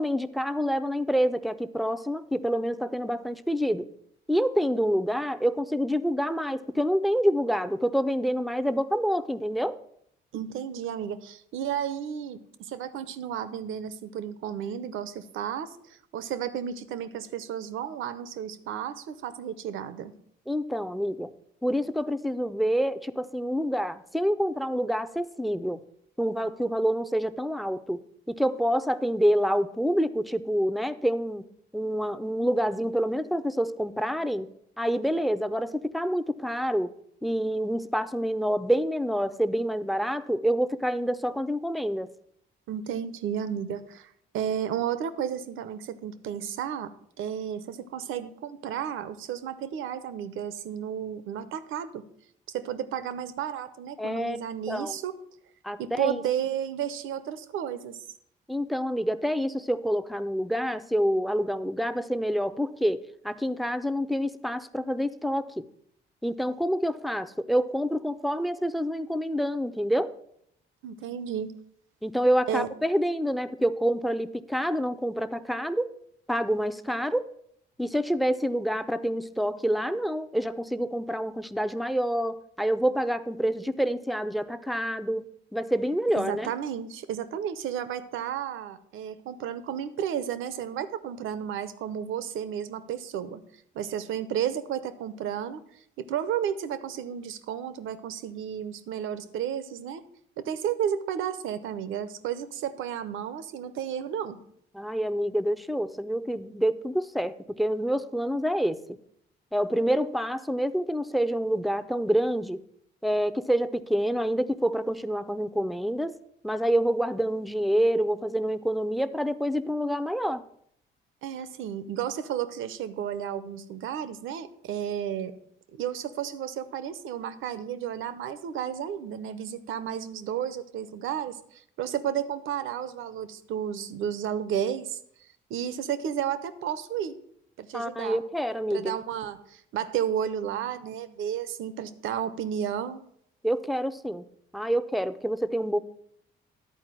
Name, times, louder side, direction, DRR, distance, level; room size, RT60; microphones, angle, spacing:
voice 1, 0.0-3.9 4.3-9.8 20.5-21.3 21.6-25.8 26.2-28.0 28.3-31.4 31.7-34.5 34.8-36.9 37.2-42.1 54.0-54.4 54.7-55.0 55.6-56.2 58.5-63.0 63.2-65.6 66.2-70.1 72.0-75.9 76.3-77.3 77.8-86.5 104.7-108.8 109.5-112.6 113.0-116.1 116.4-120.4 137.7-139.0 143.4-144.3 144.5-145.8, equal, ahead, 13 dB, 0.6 m, -27 dB
voice 2, 10.3-15.8 16.1-20.1 42.7-52.0 52.5-55.1 55.8-58.0 70.8-71.5 72.5-72.7 86.1-93.4 93.7-95.6 96.0-100.0 100.4-104.4 121.2-125.3 125.7-131.4 131.8-135.0 135.5-137.2 137.6-138.2 138.7-143.0, right 9 dB, 85° right, 13 dB, 0.8 m, -32 dB
11.5 x 4.5 x 7.5 m, 0.69 s
cardioid pair, 90°, 20 cm